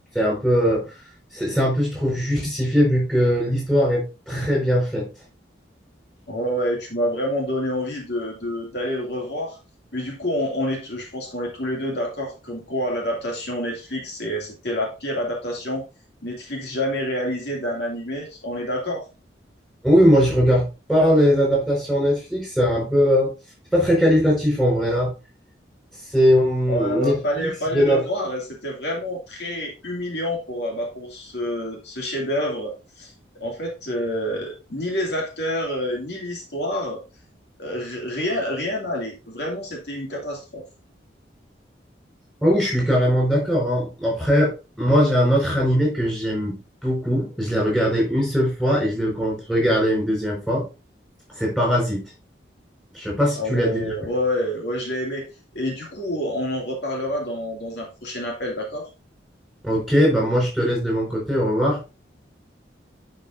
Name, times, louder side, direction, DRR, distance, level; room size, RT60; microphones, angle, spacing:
voice 1, 0.1-0.8 1.3-5.1 19.8-23.3 23.7-25.1 26.1-27.1 27.4-28.0 42.4-44.5 44.8-50.6 51.4-52.1 52.9-53.9 59.6-61.8, equal, 5° left, -2 dB, 5.0 m, -20 dB
voice 2, 6.3-9.6 9.9-15.8 16.2-19.0 26.7-37.0 37.6-40.6 53.3-55.3 55.5-58.9, left 1 dB, 70° left, -1 dB, 2.5 m, -28 dB
10.5 x 5.5 x 2.6 m, 0.29 s
head